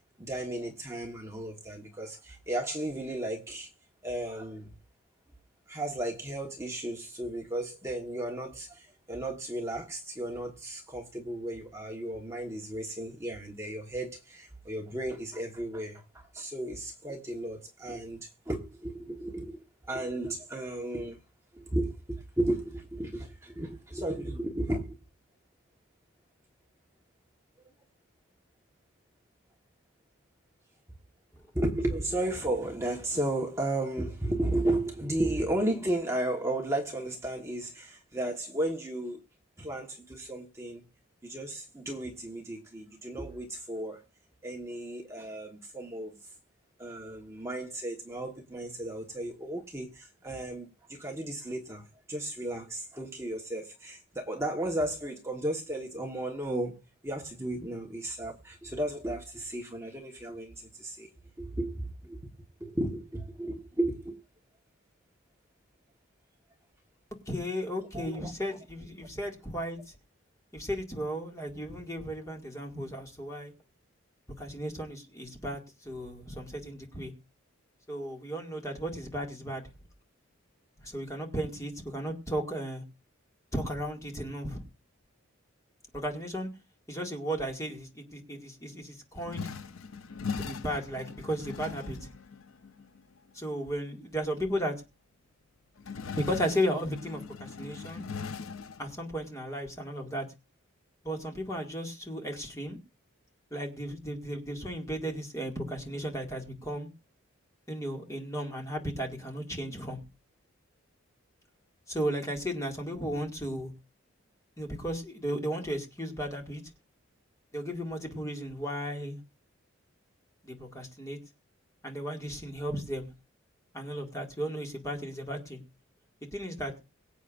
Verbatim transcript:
dime anytime and all of that, because it actually really like um has like health issues too, because then you are not you're not relaxed, you're not comfortable where you are, your mind is racing here and there, your head or your brain is everywhere. So it's quite a lot. And and um sorry. Sorry for that. So, um, the only thing I, I would like to understand is that when you plan to do something, you just do it immediately. You do not wait for any um, form of um, mindset, myopic mindset that will tell you, oh, okay, um, you can do this later. Just relax. Don't kill yourself. That, that once that spirit comes, just tell it, oh, more, no, you have to do it now, ASAP. So that's what I have to say for now. I don't know if you have anything to say. Okay, okay. You've said you've, you've said quite you've said it well. Like you even gave relevant examples as to why procrastination is, is bad to some certain degree. So we all know that what is bad is bad. So we cannot paint it. We cannot talk uh, talk around it enough. Procrastination is just a word I say it is it is it is, it is coined to be bad, like because it's a bad habit. So when there are some people that, because I say we are all victim of procrastination at some point in our lives and all of that, but some people are just too extreme. Like they've they've, they've, they've so embedded this uh, procrastination that it has become, you know, a norm and habit that they cannot change from. So like I said, now some people want to, you know, because they, they want to excuse bad habits, they'll give you multiple reasons why they procrastinate and then why this thing helps them and all of that. We all know it's a bad thing, it's a bad thing. The thing is that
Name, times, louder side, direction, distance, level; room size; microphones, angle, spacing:
voice 1, 0.2-3.7 4.0-4.7 5.7-21.2 21.5-24.9 31.5-39.2 39.6-40.8 41.2-44.0 44.4-46.3 46.8-61.1 61.4-62.3 62.6-64.2 67.9-68.3, right 1 dB, 15° right, 1.3 m, -34 dB
voice 2, 67.3-69.9 70.5-73.5 74.4-77.1 77.9-79.6 80.8-82.8 83.5-84.6 85.9-86.5 86.9-89.5 90.4-92.1 93.3-94.7 96.2-98.0 98.8-100.3 101.0-102.8 103.5-106.9 107.7-110.0 111.9-113.7 114.6-116.6 117.5-119.2 120.4-121.2 121.8-123.1 123.7-125.6 126.3-126.7, equal, 15° left, 2.1 m, -35 dB
sound 1, 89.2-93.0 94.0-94.1 95.8-98.9, left 5 dB, 90° left, 0.7 m, -40 dB
23.5 x 8.2 x 2.5 m
head